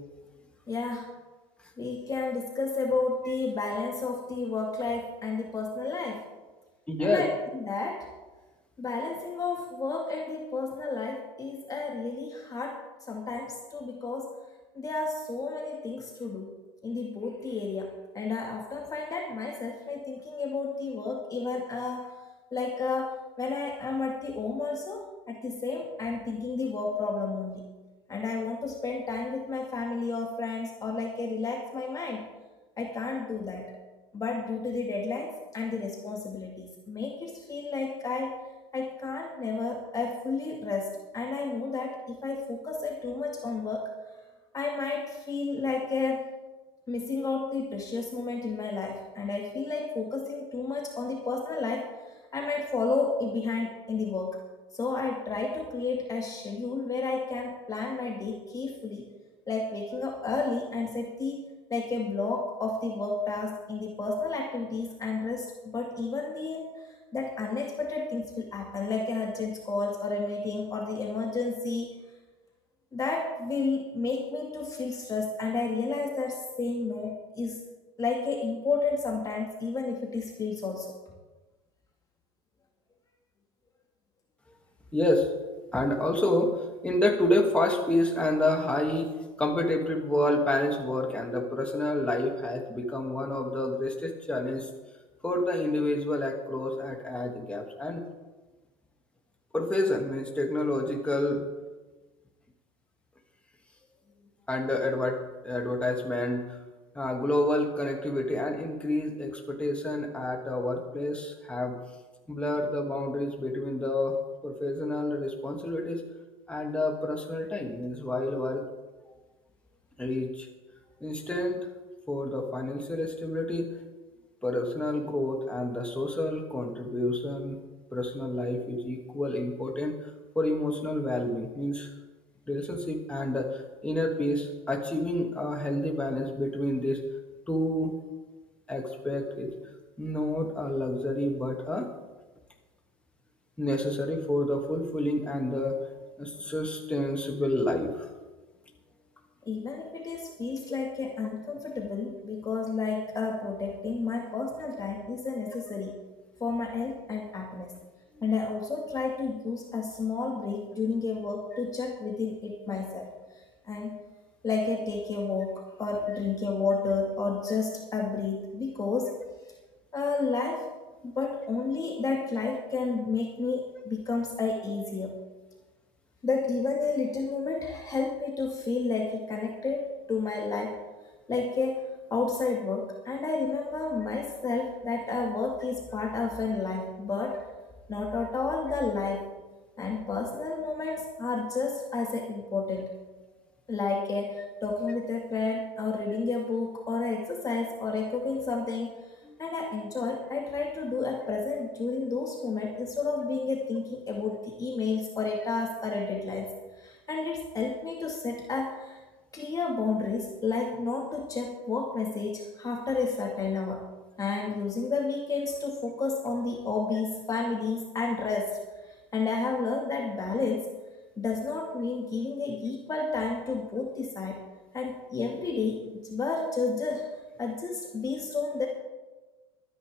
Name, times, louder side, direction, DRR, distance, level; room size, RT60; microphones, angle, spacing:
voice 1, 0.7-1.1 1.8-6.2 7.0-8.1 8.8-14.3 14.8-16.5 16.8-22.1 22.5-27.6 28.1-32.3 32.8-33.7 34.1-38.4 38.7-43.9 44.5-46.3 46.9-54.4 54.7-59.0 59.5-61.4 61.7-66.7 67.1-71.9 72.9-77.6 78.0-80.9 149.5-156.0 156.4-157.7 158.2-163.1 163.7-164.0 164.4-169.1 169.9-170.7 171.0-175.2 176.2-180.8 181.3-187.4 187.9-189.3 189.8-192.9 193.7-198.9 199.4-209.0 209.3-213.8 214.2-218.6 218.9-220.7 221.2-224.4 224.7-227.1 227.4-228.7, left 4 dB, 25° left, 0 dB, 2.2 m, -31 dB
voice 2, 6.9-7.3 84.9-85.3 85.7-86.5 86.8-89.1 89.4-94.7 95.2-98.0 99.5-101.4 104.5-106.4 106.9-111.7 112.3-114.2 114.4-116.0 116.5-118.6 120.0-120.5 121.0-121.7 122.1-123.7 124.4-127.6 127.9-129.9 130.4-131.9 132.5-137.0 137.5-138.0 138.7-139.5 140.0-141.9 143.6-145.9 146.2-148.1, left 1 dB, 10° left, 1 dB, 2.7 m, -29 dB
24.0 x 10.0 x 3.7 m, 1.2 s
hypercardioid pair, 75°, 14 cm